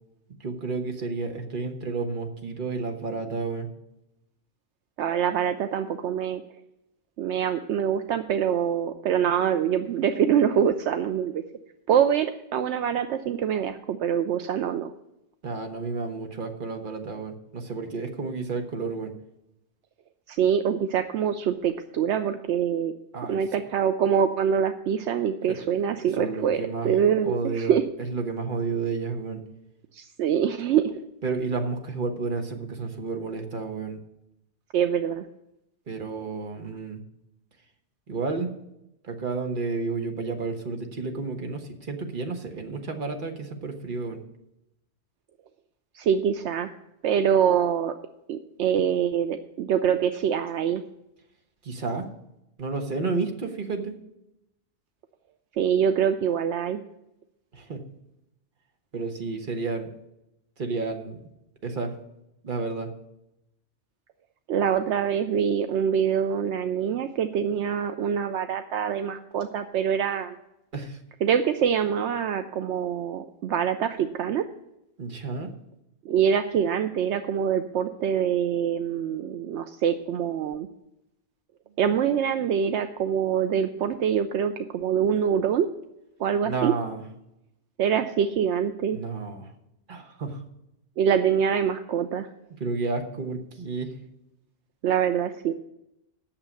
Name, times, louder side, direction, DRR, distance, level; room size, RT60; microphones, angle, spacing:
voice 1, 0.4-3.7 15.4-19.1 23.1-23.4 25.4-26.9 27.2-27.7 28.1-29.4 31.2-34.0 35.9-37.0 38.1-38.5 39.0-44.2 51.6-52.1 52.6-53.9 57.5-57.8 58.9-59.9 60.6-61.3 61.6-61.9 62.4-62.9 70.7-71.0 75.0-75.5 86.4-87.0 88.9-89.5 89.9-90.4 92.6-93.9, right 4 dB, 45° right, 4 dB, 1.3 m, -31 dB
voice 2, 5.0-6.4 7.2-11.4 11.9-14.9 20.3-22.9 23.3-27.8 29.9-30.9 34.7-35.3 45.9-46.7 47.0-47.9 48.3-50.8 55.6-56.8 64.5-70.4 71.2-74.4 76.0-80.7 81.8-85.7 86.2-86.7 87.8-89.0 91.0-92.3 94.8-95.5, right 8 dB, 75° right, 9 dB, 0.9 m, -25 dB
8.8 x 6.7 x 8.2 m, 0.86 s
omnidirectional pair, 1.2 m